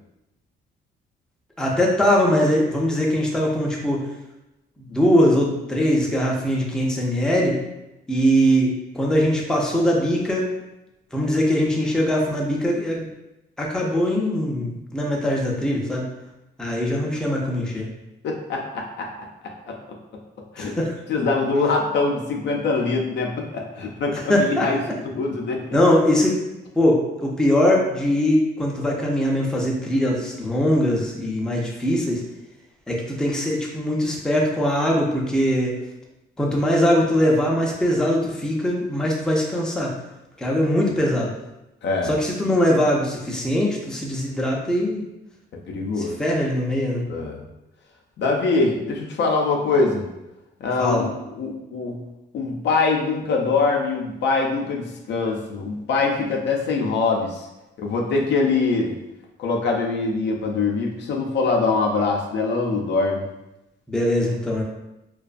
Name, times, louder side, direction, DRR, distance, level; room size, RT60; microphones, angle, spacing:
voice 1, 1.6-4.0 4.8-7.6 8.1-8.7 8.9-10.5 11.1-13.1 13.6-16.0 16.6-17.9 20.6-21.0 24.1-24.7 25.7-26.4 26.7-32.2 32.9-35.7 36.4-39.9 40.4-41.3 42.0-45.0 46.0-47.0 50.8-51.1 63.9-64.6, equal, 5° left, -2 dB, 0.5 m, -21 dB
voice 2, 18.2-19.1 19.7-19.8 20.5-20.8 21.1-24.8 25.0-25.6 41.8-42.1 45.7-46.2 47.1-47.4 48.2-50.0 50.6-51.1 51.4-52.0 52.3-57.5 57.8-58.9 59.4-63.3, left 3 dB, 60° left, 0 dB, 0.5 m, -23 dB
2.4 x 2.2 x 2.4 m, 0.95 s
cardioid pair, 90°, 20 cm